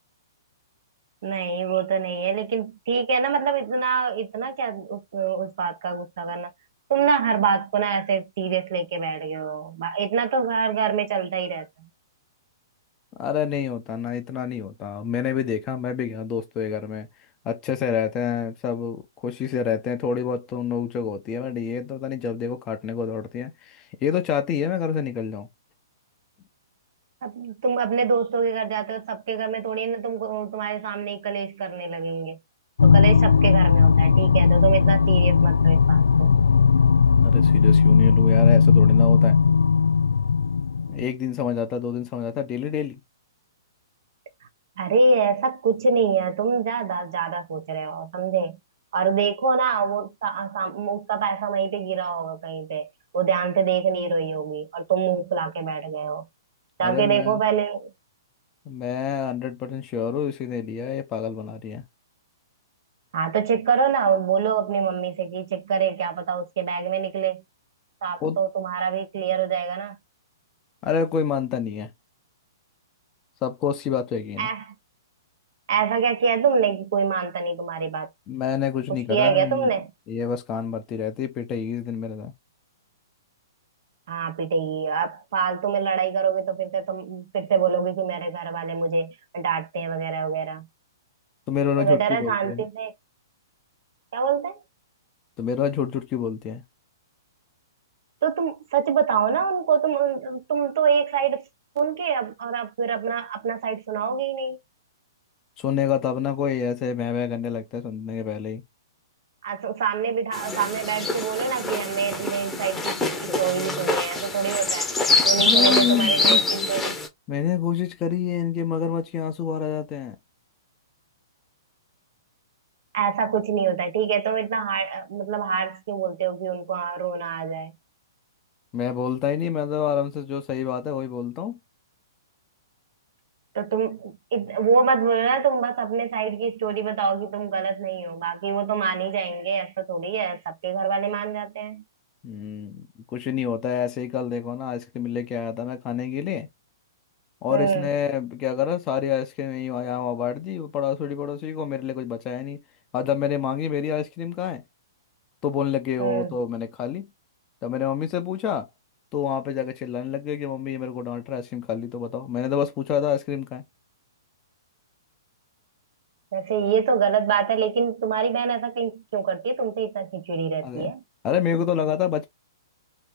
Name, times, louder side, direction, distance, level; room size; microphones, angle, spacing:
voice 1, 1.2-6.5 6.9-11.9 27.2-32.4 32.8-36.3 44.8-48.6 48.9-52.9 53.1-56.3 56.8-57.9 63.1-67.4 68.0-69.9 74.4-74.6 75.7-78.1 79.1-79.9 84.1-90.7 91.8-92.9 94.1-94.6 98.2-101.4 101.7-104.6 109.4-114.9 115.2-116.9 122.9-127.7 133.5-141.8 147.5-147.9 156.0-156.4 166.3-171.0, right 6 dB, 55° right, 1.2 m, -25 dB
voice 2, 13.2-17.1 17.4-25.5 37.2-39.4 40.9-43.0 56.8-57.4 58.7-61.8 68.2-68.4 70.8-71.9 73.4-74.5 78.3-79.7 80.1-82.3 91.5-92.6 95.4-96.6 105.6-108.6 115.5-116.7 117.3-120.2 128.7-131.6 142.2-142.9 143.1-146.5 147.4-152.6 152.9-154.6 155.4-157.1 157.6-158.7 159.1-163.6 170.6-170.9 171.2-172.3, left 8 dB, 25° left, 0.8 m, -27 dB
sound 1, 32.8-41.0, left 6 dB, 75° left, 0.3 m, -16 dB
sound 2, 110.3-117.1, left 3 dB, 10° left, 1.1 m, -24 dB
3.2 x 3.1 x 3.8 m
figure-of-eight pair, 115°, 2 cm